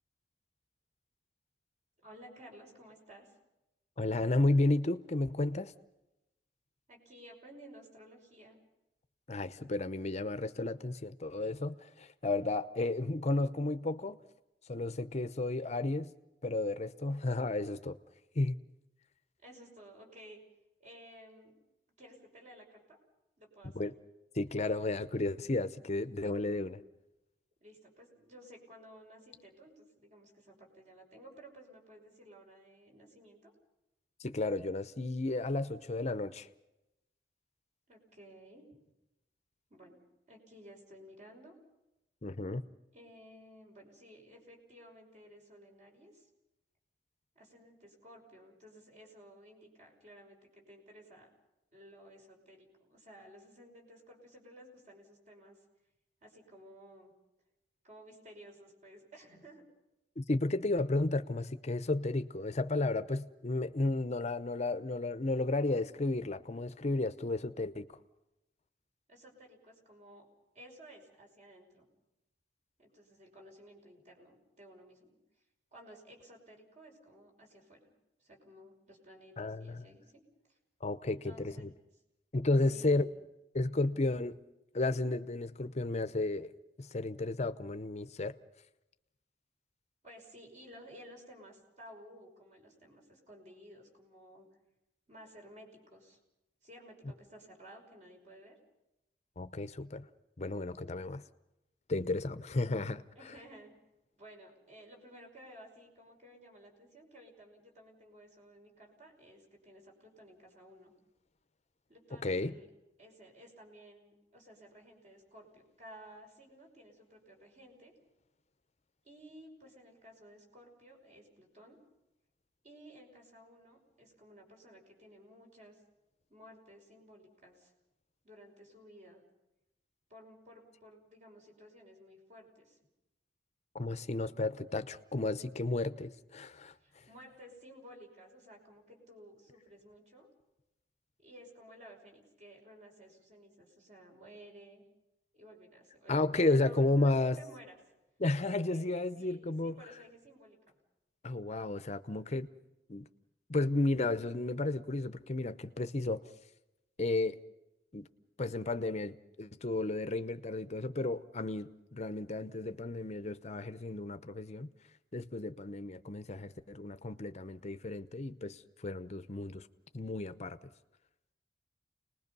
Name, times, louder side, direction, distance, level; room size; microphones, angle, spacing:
voice 1, 2.0-3.4 6.9-8.6 19.4-20.4 20.8-21.5 22.0-23.0 23.4-23.9 27.6-33.5 37.9-38.7 39.7-41.6 42.9-46.3 47.4-51.3 51.7-55.6 56.2-57.1 57.8-59.6 69.1-70.3 70.5-71.9 72.8-75.2 75.7-77.8 78.2-80.6 81.1-81.5 82.7-83.1 90.0-94.5 95.1-96.2 96.6-98.6 100.8-101.1 103.2-103.7 104.1-110.9 111.9-112.7 113.0-117.9 119.0-121.8 122.6-125.8 126.3-127.7 128.2-129.2 130.1-132.8 136.8-140.3 141.2-144.8 145.3-147.8 148.4-150.7, equal, 45° right, 5.5 m, -55 dB
voice 2, 4.0-5.7 9.3-14.2 14.7-16.1 16.4-18.0 18.4-18.6 23.7-23.9 24.3-26.8 34.2-36.5 42.2-42.6 60.2-67.8 79.4-79.9 80.8-81.7 82.3-83.1 83.5-84.4 84.7-86.5 86.8-88.4 99.4-100.1 100.4-101.2 101.9-103.0 112.2-112.6 133.7-136.7 146.1-147.4 148.2-149.8 151.2-152.5 152.9-153.1 153.5-156.2 157.0-157.4 157.9-158.1 158.4-164.7 165.1-169.6 169.9-170.7, left 2 dB, 40° left, 0.8 m, -33 dB
29.5 x 20.0 x 5.5 m
head